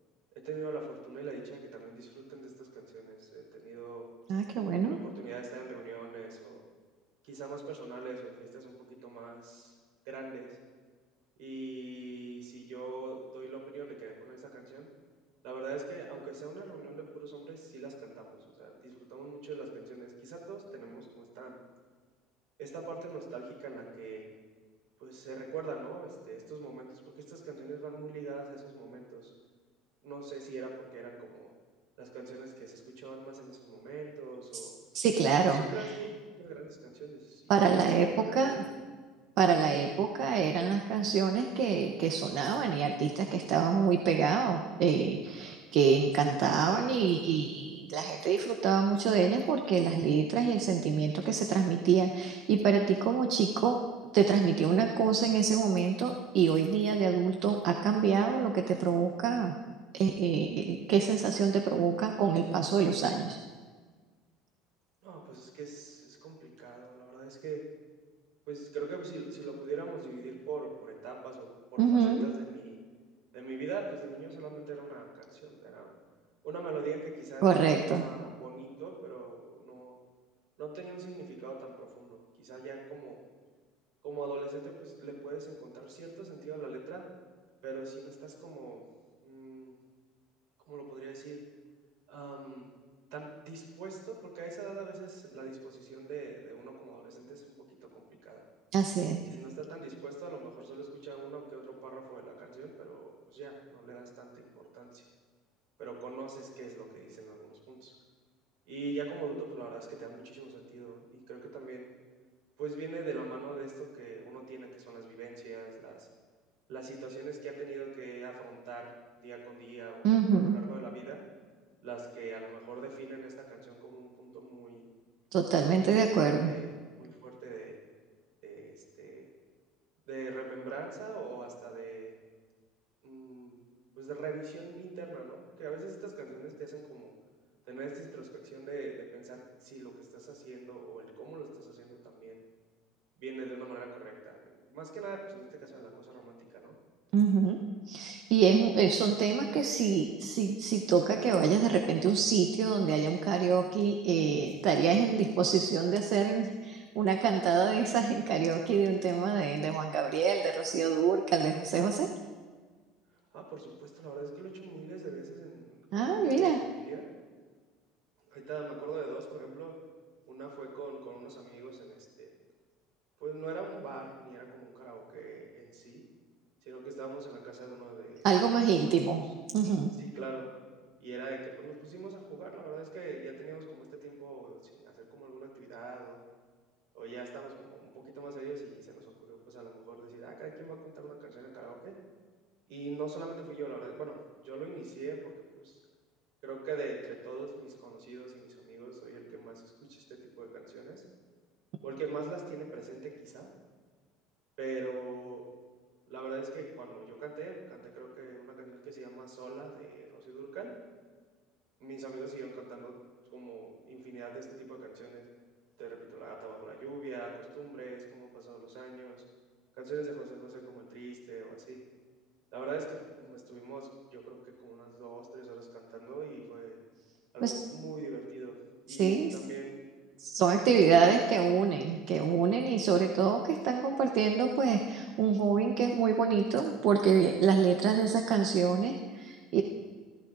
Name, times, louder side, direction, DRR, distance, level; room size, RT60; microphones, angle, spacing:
voice 1, 0.3-4.1 4.9-6.6 7.2-9.7 10.0-10.6 11.4-14.9 15.4-21.6 22.6-24.2 25.0-29.3 30.0-31.5 32.0-34.7 35.4-36.1 36.4-38.6 65.0-67.6 68.5-71.5 71.7-72.7 73.3-75.9 76.4-79.9 80.6-83.2 84.0-87.0 87.6-88.8 89.2-89.7 90.7-91.4 92.1-92.6 93.1-98.4 99.3-105.0 105.8-107.9 108.7-111.9 112.6-116.1 116.7-118.9 119.2-121.2 121.8-124.9 125.8-127.8 128.4-129.3 130.1-132.1 133.0-133.6 134.0-137.1 137.6-142.4 143.2-146.7 163.3-167.0 168.3-169.7 170.3-172.3 173.2-176.0 176.6-178.4 178.8-179.3 180.0-180.5 181.0-186.2 186.9-191.9 192.7-194.2 194.4-195.8 196.4-201.1 201.8-203.5 204.6-205.4 206.1-210.7 211.8-212.9 213.3-215.2 215.8-219.2 219.8-221.8 222.5-226.8 227.3-228.5 228.9-229.8 230.9-231.2, right 4 dB, 70° right, 1 dB, 4.6 m, -43 dB
voice 2, 4.3-5.0 34.5-34.6 34.9-35.6 37.5-38.6 39.4-53.8 54.1-59.5 59.9-63.4 71.8-72.2 77.4-78.0 98.7-99.2 120.0-120.6 125.3-126.5 147.1-147.6 147.9-162.1 165.9-166.6 178.2-179.2 179.5-179.9 227.4-227.5 229.0-229.3 230.2-239.6, right 6 dB, 50° right, 4 dB, 0.8 m, -27 dB
29.0 x 14.5 x 2.6 m, 1.5 s
cardioid pair, 175°, 0 cm